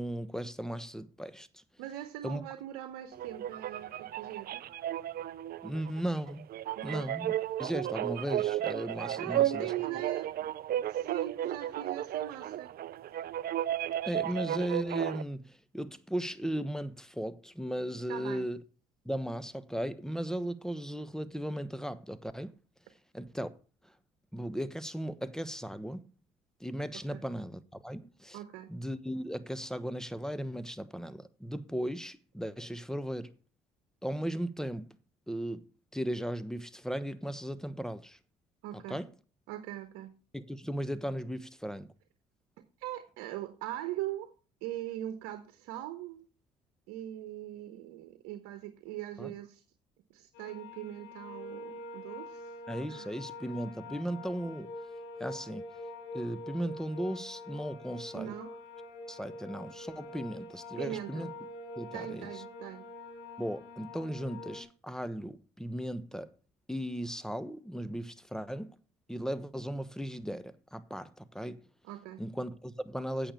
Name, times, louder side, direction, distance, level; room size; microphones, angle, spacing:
voice 1, 0.0-1.6 2.2-2.4 5.6-6.5 6.8-7.3 7.6-9.7 14.0-18.6 19.0-22.6 23.1-23.5 24.3-26.1 26.6-28.4 28.7-33.3 34.0-34.9 35.3-35.6 35.9-38.2 38.7-39.1 40.3-41.9 49.2-49.3 52.7-54.7 55.2-55.7 56.1-58.3 59.1-61.3 61.8-62.4 63.4-66.3 66.7-68.7 69.1-71.7 72.2-73.3, equal, 5° left, 1.1 m, -36 dB
voice 2, 1.8-4.6 6.8-7.1 9.2-10.5 10.8-12.7 18.1-18.4 27.1-27.2 28.3-28.7 38.6-39.0 39.5-40.1 42.8-44.3 44.6-46.2 46.9-49.6 50.1-52.5 52.9-53.1 58.1-58.5 60.8-61.3 61.9-62.9 71.8-72.2, right 13 dB, 80° right, 1.0 m, -41 dB
sound 1, 3.1-15.2, right 12 dB, 55° right, 0.5 m, -34 dB
sound 2, 50.3-64.6, left 2 dB, 75° left, 4.5 m, -45 dB
8.6 x 6.8 x 6.9 m
hypercardioid pair, 60°, 19 cm